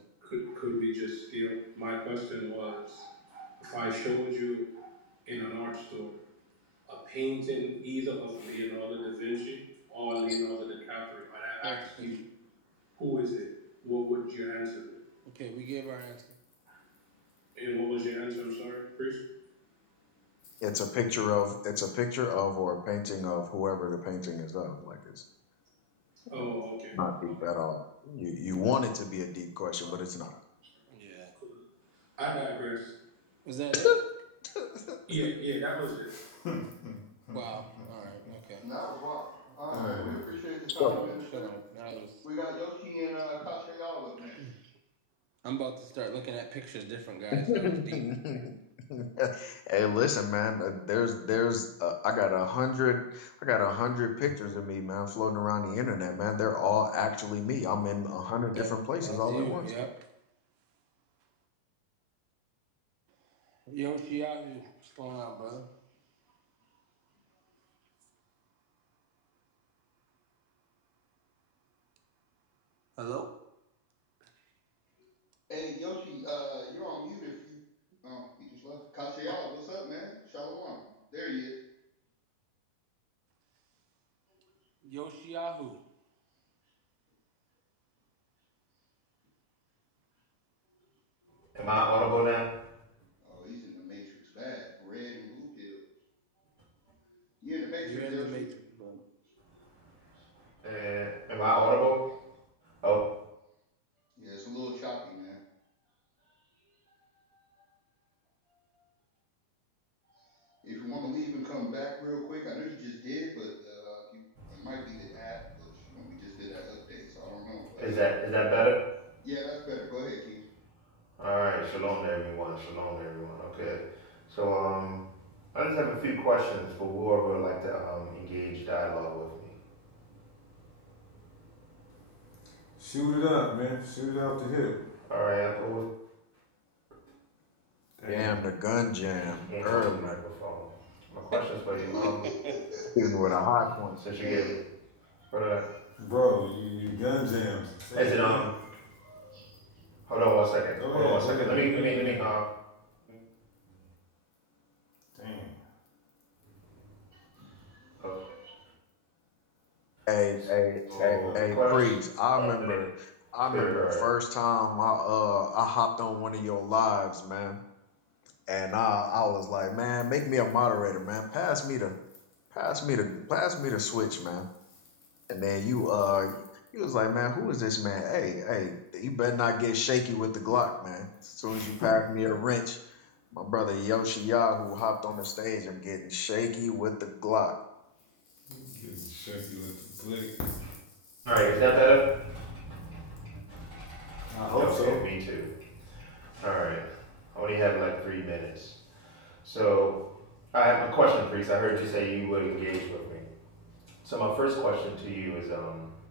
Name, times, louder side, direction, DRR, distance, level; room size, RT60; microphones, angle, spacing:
voice 1, 0.2-4.9 5.3-6.2 6.9-9.6 9.9-12.2 13.0-13.5 13.8-15.0 16.7-16.8 17.6-19.2 26.3-27.0 27.3-27.4 29.8-29.9 31.5-31.6 32.2-32.9 33.8-33.9 35.1-36.1, left 1 dB, 60° right, -5 dB, 3.7 m, -35 dB
voice 2, 11.6-12.2 15.3-16.3 30.9-31.3 33.5-33.9 37.3-38.7 40.9-42.3 44.2-44.6 45.4-48.1 58.5-58.8 59.0-59.9 63.7-65.7 73.0-73.3 74.2-74.3 79.3-79.4 80.9-81.0 84.8-85.8 97.8-99.0 141.3-141.4 142.4-142.5, right 8 dB, 85° right, 6 dB, 2.4 m, -39 dB
voice 3, 20.6-25.2 26.9-30.4 33.8-34.0 34.4-35.0 40.8-40.9 47.3-48.6 48.9-59.7 138.1-140.1 143.0-144.0 160.1-162.9 163.3-167.6 168.5-171.9 172.5-174.5 175.3-176.4 176.7-182.8 183.3-187.5, left 8 dB, 90° left, 8 dB, 2.5 m, -29 dB
voice 4, 36.1-37.0 37.3-37.4 37.8-37.9 39.7-40.2 132.8-134.8 138.0-138.4 146.0-148.4 150.8-152.3 155.1-155.5 161.0-161.4 181.4-181.9 188.5-190.6 194.3-195.0, left 3 dB, 70° left, -2 dB, 2.4 m, -32 dB
voice 5, 38.4-41.5 42.2-44.3 75.0-75.1 75.5-77.6 78.0-80.8 81.1-81.5 91.3-91.4 93.2-95.8 97.0-97.1 97.4-98.4 100.1-100.2 104.2-105.3 107.5-107.6 108.7-108.8 110.1-110.2 110.6-118.1 119.2-120.4 140.7-141.0 141.7-143.1 144.2-144.6 145.2-146.0 148.8-149.6 157.1-158.5, left 1 dB, 40° left, -9 dB, 1.2 m, -40 dB
voice 6, 91.5-92.5 100.6-102.0 102.8-103.0 114.4-114.5 115.9-116.0 117.8-118.8 121.2-125.0 125.5-129.5 131.7-131.8 132.3-132.4 132.7-132.8 135.1-135.8 139.4-140.1 140.4-140.7 141.1-141.4 141.7-142.2 143.6-143.7 144.0-144.5 145.3-145.7 147.9-148.5 150.1-152.4 153.1-153.2 158.0-158.4 160.9-161.9 162.4-162.8 163.5-164.1 191.3-199.9 200.5-203.2 204.0-206.1, right 2 dB, 35° right, -7 dB, 1.7 m, -29 dB
7.2 x 3.5 x 5.0 m, 0.82 s
omnidirectional pair, 4.1 m